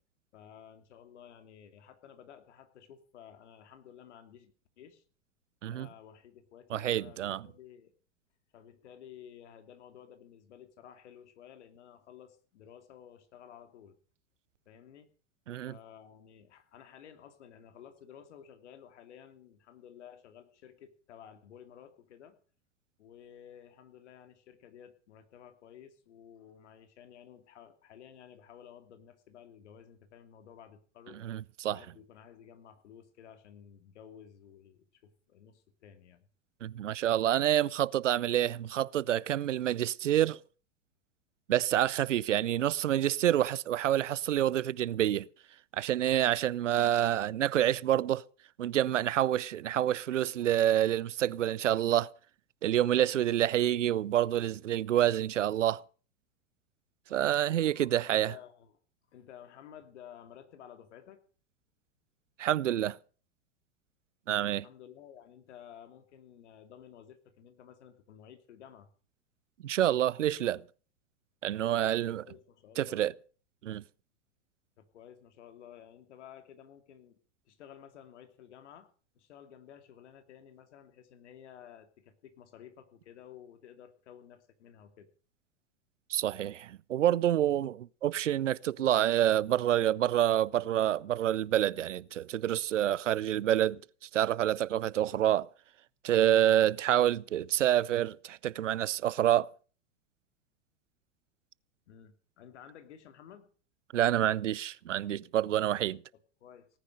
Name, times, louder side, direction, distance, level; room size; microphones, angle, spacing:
voice 1, 0.3-5.0 5.6-7.9 8.5-14.0 14.7-15.1 15.6-22.4 23.0-31.2 31.7-36.3 57.6-57.9 58.2-58.7 59.1-61.2 64.4-68.9 72.2-73.0 74.8-77.2 77.4-78.9 79.1-85.1 101.9-103.5 106.1-106.7, left 9 dB, 70° left, 2.8 m, -53 dB
voice 2, 6.7-7.4 15.5-15.7 31.2-31.8 36.6-40.4 41.5-45.3 45.7-48.2 48.6-52.1 52.6-55.8 57.1-58.3 62.4-63.0 64.3-64.6 69.6-70.6 71.4-72.3 72.8-73.1 73.6-73.8 86.1-95.5 96.0-99.5 103.9-106.0, right 11 dB, 85° right, 0.7 m, -28 dB
18.0 x 9.8 x 6.6 m
hypercardioid pair, 105°, 36 cm